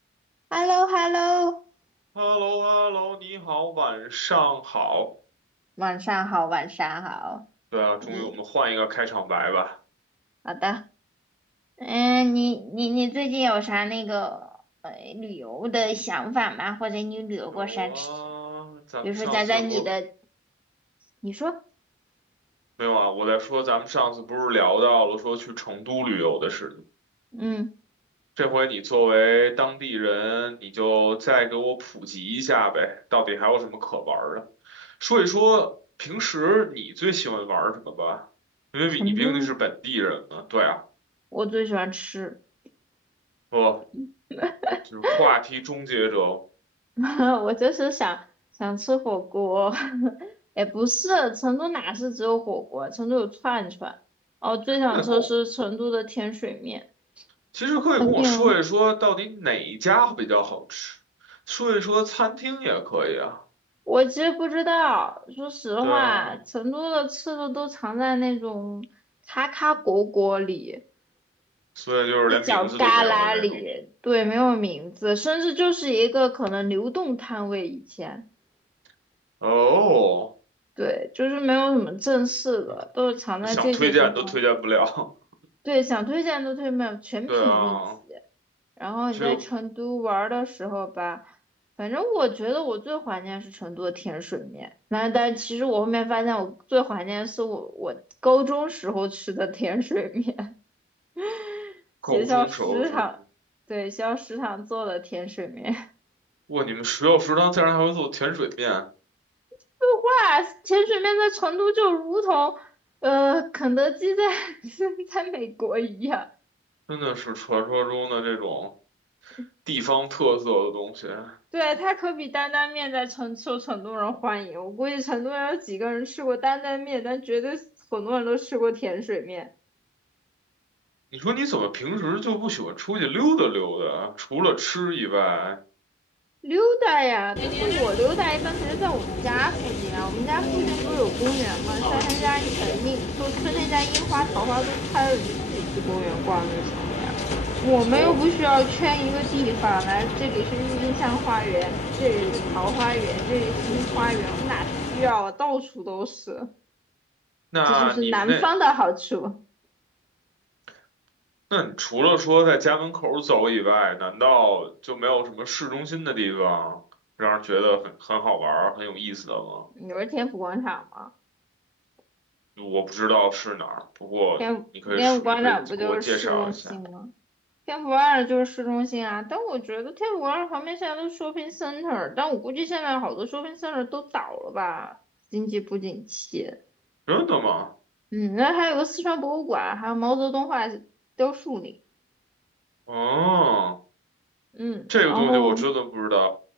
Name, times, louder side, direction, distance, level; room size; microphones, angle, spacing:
voice 1, 0.5-1.6 5.8-7.4 8.1-8.3 10.4-10.8 11.8-14.5 14.8-18.1 19.0-20.1 21.2-21.6 27.3-27.7 39.0-39.5 41.3-42.3 44.0-45.3 47.0-48.2 48.6-53.9 54.4-56.8 58.0-58.5 63.9-68.9 69.3-70.8 72.3-78.2 80.8-84.3 85.6-87.8 88.1-88.2 88.8-91.2 91.8-100.5 101.2-101.8 102.1-103.2 103.7-105.9 109.8-112.7 113.0-116.3 121.5-127.6 127.9-129.5 136.4-147.1 147.6-151.7 152.0-156.5 157.7-159.4 169.8-171.1 174.4-174.6 174.9-177.1 177.7-184.9 185.3-186.5 188.1-190.8 191.2-191.7 194.5-195.7, equal, 5° right, 0.6 m, -25 dB
voice 2, 2.1-5.1 7.7-9.8 17.5-19.8 22.8-26.8 28.4-34.4 34.7-35.7 36.0-38.2 38.7-40.8 43.5-43.8 44.9-46.4 54.9-55.3 57.5-61.0 61.5-63.4 65.8-66.4 71.8-73.4 79.4-80.3 83.4-85.0 87.3-88.0 89.1-89.4 102.0-103.0 106.5-108.8 116.9-118.7 119.3-119.4 119.7-121.3 131.1-135.6 147.9-148.2 157.5-158.5 161.5-166.8 167.2-169.7 172.6-174.4 174.9-176.8 187.1-187.7 192.9-193.8 194.9-196.3, right 3 dB, 75° right, 1.3 m, -23 dB
sound 1, 137.4-155.1, left 2 dB, 35° left, 1.0 m, -28 dB
16.0 x 6.5 x 2.3 m
head